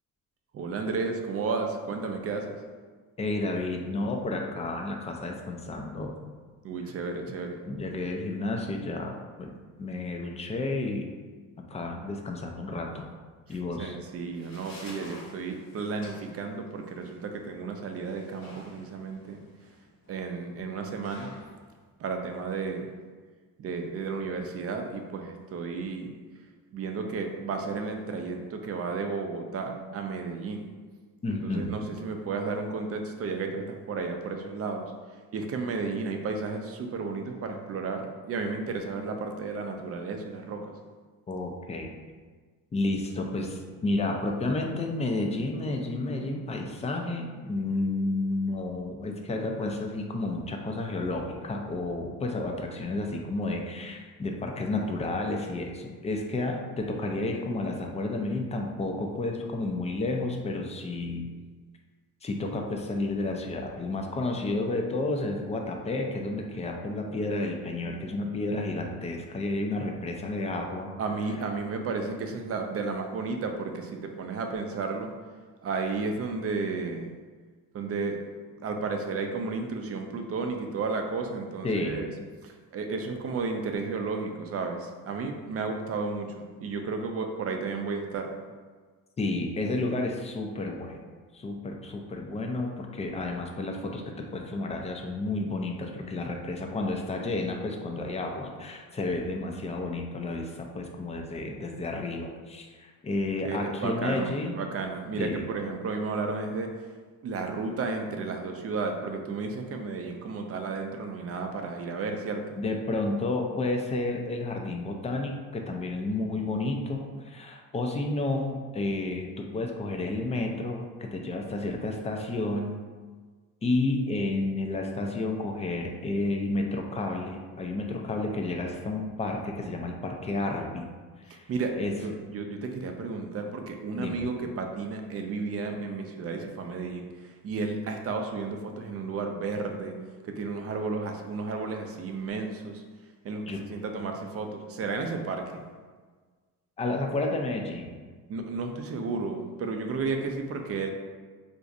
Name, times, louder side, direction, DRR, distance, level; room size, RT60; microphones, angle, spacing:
voice 1, 0.5-2.6 6.6-7.6 13.5-19.4 20.1-21.3 22.0-22.9 23.6-26.1 26.7-30.7 31.3-34.9 35.3-40.7 71.0-75.1 75.6-77.1 77.7-78.2 78.6-82.1 82.4-88.3 103.4-106.7 107.2-112.5 131.5-131.7 132.0-139.9 140.2-142.8 143.2-143.4 143.7-145.6 148.3-150.9, right 4 dB, 40° right, 4 dB, 0.5 m, -33 dB
voice 2, 3.2-6.1 7.7-9.5 9.8-11.2 11.7-13.1 13.5-14.0 31.2-31.7 41.3-41.9 42.7-61.3 62.2-70.9 81.6-82.1 89.2-91.0 91.3-94.0 94.3-104.6 105.2-105.5 112.6-122.7 123.6-130.9 131.3-131.5 131.8-131.9 133.9-134.3 143.5-143.6 146.8-148.0, left 2 dB, 20° left, 2 dB, 0.4 m, -31 dB
sound 1, 14.1-23.1, left 1 dB, 50° left, 1.1 m, -51 dB
2.6 x 2.4 x 4.0 m, 1.4 s
cardioid pair, 100°, 36 cm